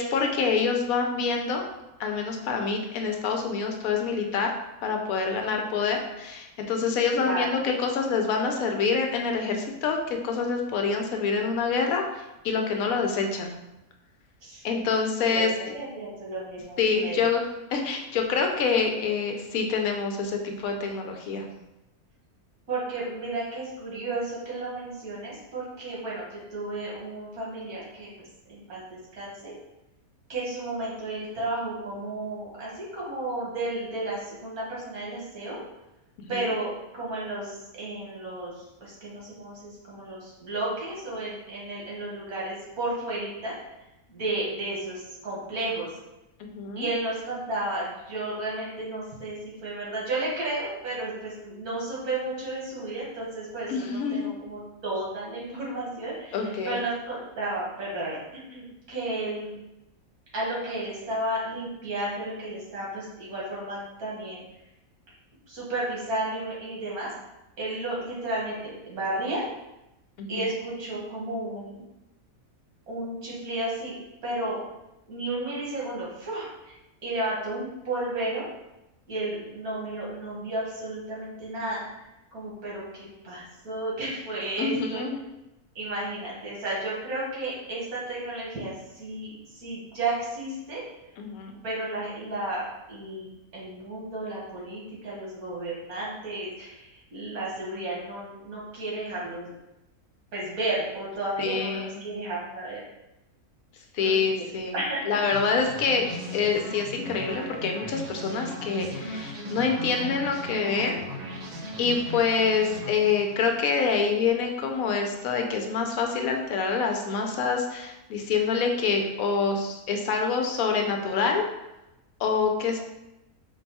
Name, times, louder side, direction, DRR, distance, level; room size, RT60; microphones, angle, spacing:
voice 1, 0.0-1.6 2.0-4.5 4.8-12.0 12.4-13.6 14.6-15.5 16.8-17.4 17.7-21.5 36.2-36.5 46.4-46.9 53.7-54.3 56.3-56.8 70.2-70.4 84.6-85.2 91.2-91.5 101.4-102.0 103.9-104.7 105.1-111.0 111.8-121.4 122.2-122.8, left 5 dB, 75° left, 3 dB, 1.0 m, -26 dB
voice 2, 7.2-7.6 14.4-14.6 15.3-17.3 22.7-29.5 30.3-35.6 36.3-43.5 44.1-45.9 46.8-59.5 60.3-64.4 65.5-67.1 67.6-69.4 70.3-71.8 72.9-74.0 74.2-74.6 75.1-76.7 77.0-78.5 79.1-81.9 82.3-85.0 85.8-90.8 91.6-99.5 100.3-102.8 104.0-104.4 104.7-105.2, right 2 dB, 85° right, -6 dB, 1.9 m, -33 dB
sound 1, 105.1-114.2, equal, 65° right, 1.1 m, -38 dB
4.2 x 2.3 x 4.0 m, 0.92 s
omnidirectional pair, 1.5 m